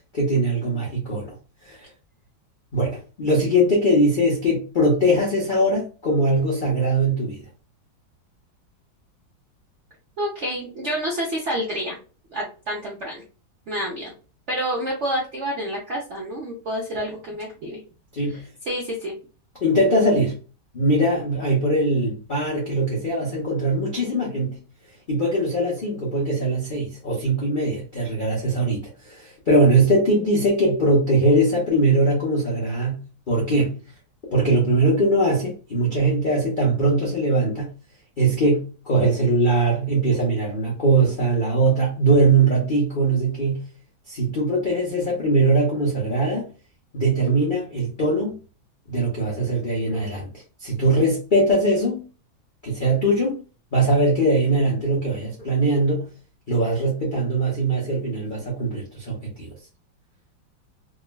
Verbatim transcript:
que tiene algo mágico o no. Bueno, lo siguiente que dice es que protejas esa hora como algo sagrado en tu vida. Ok, yo no sé si saldría a- tan temprano, me da miedo, pero me puedo activar en la casa, ¿no? Puedo hacer algo que me active. ¿Sí? Sí, sí, sí. Intenta salir. Mira ahí por el parque, lo que sea, vas a encontrar muchísima gente. Y puede que no sea a las cinco, puede que sea a las seis o cinco y media. Te regalas esa horita. Pero bueno, este tip dice que proteger esa primera hora como sagrada. ¿Por qué? Porque lo primero que uno hace, y mucha gente hace tan pronto se levanta, es que coge el celular, empieza a mirar una cosa, la otra, duerme un ratico, no sé qué. Si tú proteges esa primera hora como sagrada, determina el tono de lo que vas a hacer de ahí en adelante. Si tú respetas eso, que sea tuyo, vas a ver que de ahí en adelante lo que vayas planeando, lo vas respetando más y más y al final vas a cumplir tus objetivos.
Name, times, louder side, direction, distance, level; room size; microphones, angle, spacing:
voice 1, 0.1-1.4 1.7-1.8 2.7-7.4 18.1-18.5 19.6-20.4 20.7-24.6 25.1-33.8 34.3-37.7 38.2-43.7 44.1-46.5 46.9-48.4 48.9-50.3 50.6-52.0 52.6-53.3 53.7-56.1 56.5-59.5, right 2 dB, 70° left, 0.4 m, -21 dB
voice 2, 10.2-12.0 12.3-13.2 13.7-14.1 14.5-17.8 18.3-19.1, equal, 70° right, 0.6 m, -28 dB
3.6 x 2.1 x 2.2 m
omnidirectional pair, 2.2 m